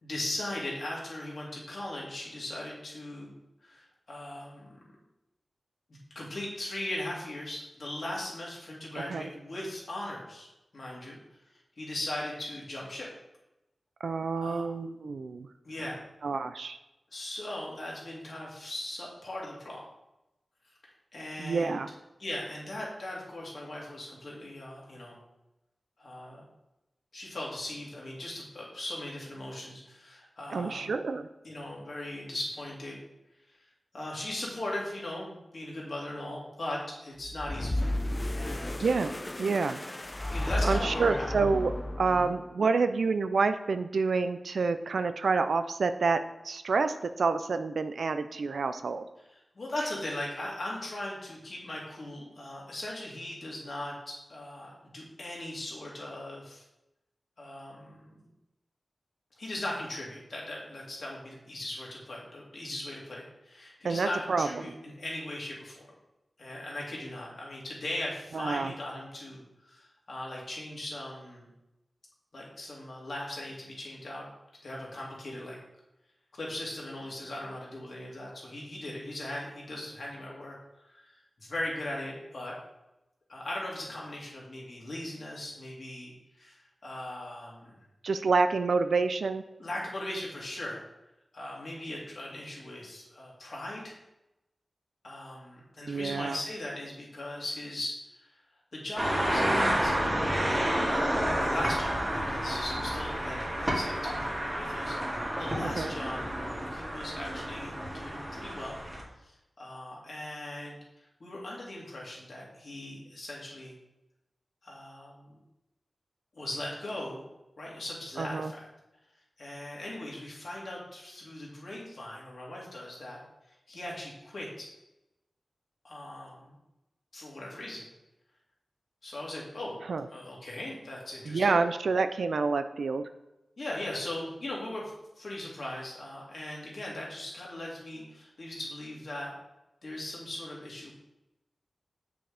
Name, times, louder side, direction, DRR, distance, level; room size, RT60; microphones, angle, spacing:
voice 1, 0.0-3.3 3.6-4.8 6.1-10.5 10.7-11.2 11.8-13.1 14.4-14.6 15.6-16.0 17.1-19.8 21.1-21.8 22.2-25.2 26.0-26.4 27.1-31.0 31.4-33.0 33.9-38.7 40.3-41.3 42.1-42.3 49.2-56.6 57.4-58.1 59.4-65.9 66.4-71.5 72.3-74.3 74.6-75.6 76.4-80.6 80.8-82.5 83.3-87.8 89.6-90.8 91.3-94.0 95.0-98.3 98.7-100.6 101.4-106.2 106.7-108.8 109.2-110.8 111.2-113.7 114.6-115.3 116.3-117.2 117.6-118.7 119.4-123.2 123.7-124.7 125.8-126.5 127.1-127.8 129.0-129.7 130.1-131.6 133.6-134.8 135.2-139.3 139.8-140.9, left 1 dB, 60° left, -4 dB, 2.4 m, -39 dB
voice 2, 14.0-15.5 16.2-16.8 21.4-21.9 30.5-31.3 38.8-39.8 40.6-41.7 42.0-49.0 63.8-64.5 68.3-68.7 88.0-89.4 95.9-96.4 105.8-105.9 118.2-118.5 129.9-130.0 131.3-133.1, right 4 dB, 85° right, 10 dB, 0.4 m, -28 dB
sound 1, 37.2-42.5, left 1 dB, 25° left, 0.5 m, -33 dB
sound 2, 99.0-109.0, right 1 dB, 25° right, 2.3 m, -30 dB
7.1 x 6.2 x 3.4 m, 0.94 s
wide cardioid pair, 75°, 0 cm